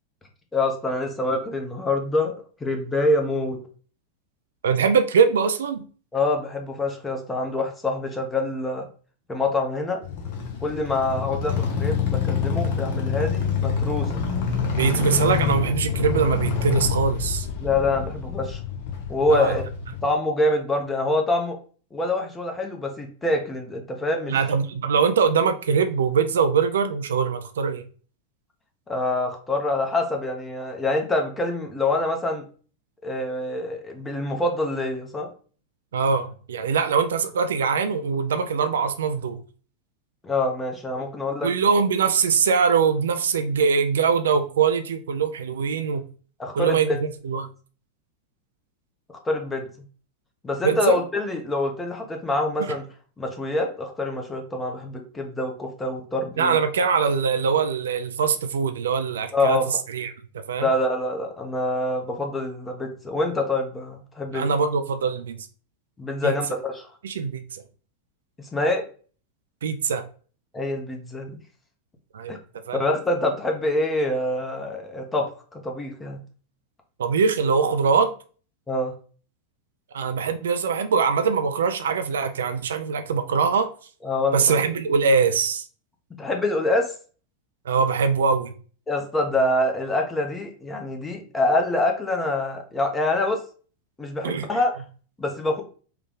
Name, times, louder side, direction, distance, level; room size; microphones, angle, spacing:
voice 1, 0.5-2.3 2.6-3.6 6.1-8.9 9.3-10.0 10.6-14.2 17.6-18.6 19.1-19.6 20.0-21.6 21.9-24.4 28.9-32.4 33.0-35.3 40.2-41.5 46.4-46.8 49.2-49.7 50.4-52.8 53.2-56.6 59.3-59.7 60.6-64.5 66.0-66.9 68.4-68.8 70.5-71.4 72.3-72.4 72.7-76.2 78.7-79.0 84.0-84.4 86.2-86.9 88.9-93.4 94.0-94.7 95.2-95.6, left 2 dB, 15° left, 0.8 m, -25 dB
voice 2, 4.6-5.8 14.7-17.5 19.3-19.6 24.3-27.8 35.9-39.4 41.4-46.0 46.5-47.5 50.6-51.0 56.4-59.6 59.9-60.1 60.3-60.7 64.3-65.4 66.2-66.3 67.0-67.6 69.6-70.0 72.1-72.3 72.7-72.8 77.0-78.1 79.9-83.7 84.3-85.6 87.7-88.5 94.2-94.5, right 5 dB, 65° right, 0.3 m, -22 dB
sound 1, 10.0-20.0, left 6 dB, 50° left, 0.8 m, -27 dB
3.3 x 2.3 x 3.7 m
figure-of-eight pair, 90°, 0 cm